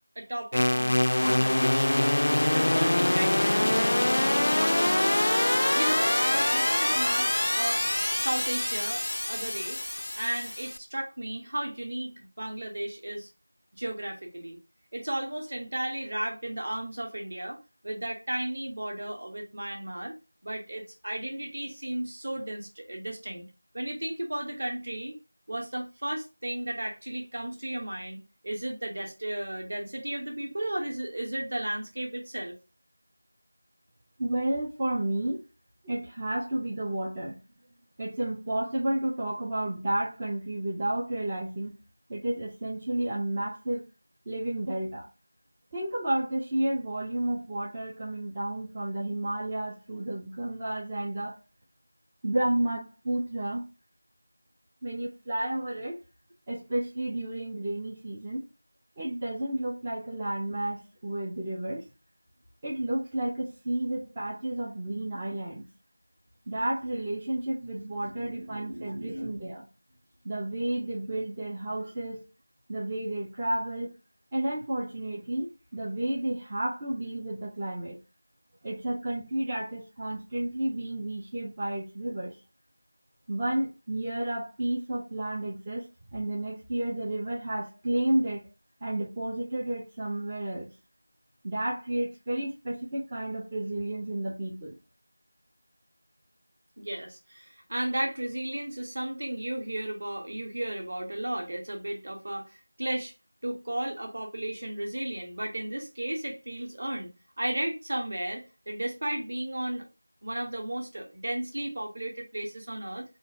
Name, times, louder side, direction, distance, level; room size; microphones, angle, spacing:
voice 1, 0.1-1.8 2.5-4.0 4.5-5.2 5.7-7.9 8.1-9.8 10.1-13.3 13.7-14.6 14.9-20.1 20.4-23.5 23.7-25.2 25.5-32.5 68.0-69.3 96.8-103.1 103.4-107.1 107.4-109.8 110.2-113.0, right 1 dB, 40° right, 1.2 m, -34 dB
sound 1, 0.5-10.8, left 1 dB, 60° left, 0.3 m, -25 dB
voice 2, 34.2-35.4 35.8-37.4 38.0-41.8 42.1-43.8 44.3-45.1 45.7-51.4 52.2-53.7 54.8-56.0 56.5-58.4 59.0-61.8 62.6-65.6 66.5-69.7 70.2-72.2 72.7-73.9 74.3-78.0 78.6-82.3 83.3-88.4 88.8-90.7 91.4-94.7, right 1 dB, 15° right, 0.4 m, -31 dB
3.9 x 2.5 x 4.4 m
figure-of-eight pair, 180°, 0 cm